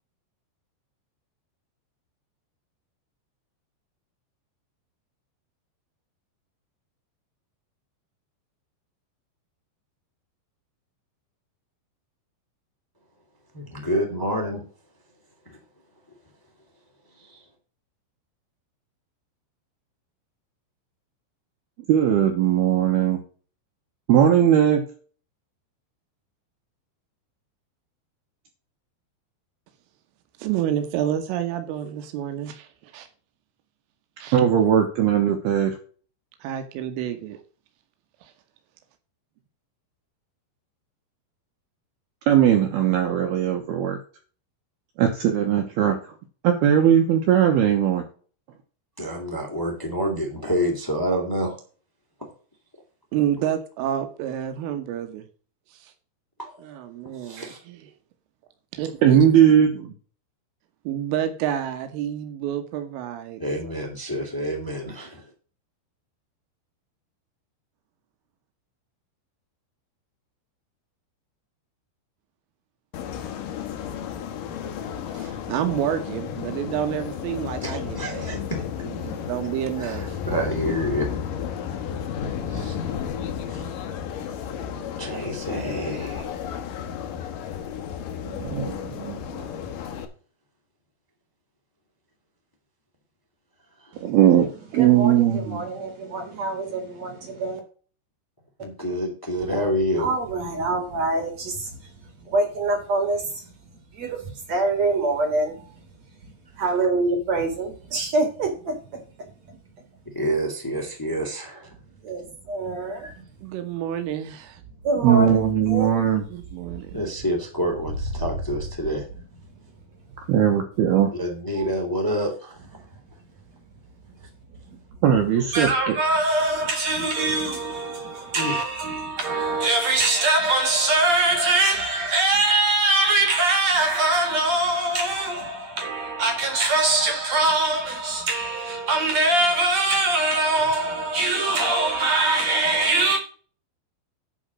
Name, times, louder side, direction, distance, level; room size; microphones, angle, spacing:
voice 1, 13.5-14.6 49.0-51.5 56.4-56.5 57.2-57.6 63.4-65.2 77.6-78.4 79.8-79.9 80.3-81.1 82.5-82.7 85.0-86.2 98.6-100.1 110.1-111.7 113.0-113.1 116.9-119.0 121.2-122.5 128.3-128.5, equal, 25° left, 0.5 m, -27 dB
voice 2, 21.9-23.2 24.1-24.8 34.3-35.8 42.3-44.0 45.0-46.0 46.4-48.0 57.4-57.5 59.0-59.9 88.3-89.4 94.0-94.5 94.7-95.7 115.0-116.2 120.3-121.1 125.0-126.0, right 9 dB, 70° right, 2.6 m, -19 dB
voice 3, 30.4-33.1 34.2-34.8 36.4-37.4 38.2-38.3 53.1-55.3 55.7-55.9 56.6-57.9 58.7-59.3 60.9-63.9 75.1-78.4 78.8-80.2 113.4-114.6 116.3-117.1, right 10 dB, 90° right, 3.8 m, -29 dB
sound 1, 72.9-90.1, left 8 dB, 70° left, 2.0 m, -32 dB
voice 4, 94.7-97.6 100.0-101.7 102.3-103.5 103.9-104.2 104.5-105.6 106.6-108.8 109.5-109.6 112.0-113.1 114.8-115.9 121.6-121.7 124.7-124.8 125.5-143.2, right 2 dB, 50° right, 2.3 m, -23 dB
11.0 x 5.0 x 6.1 m
omnidirectional pair, 5.6 m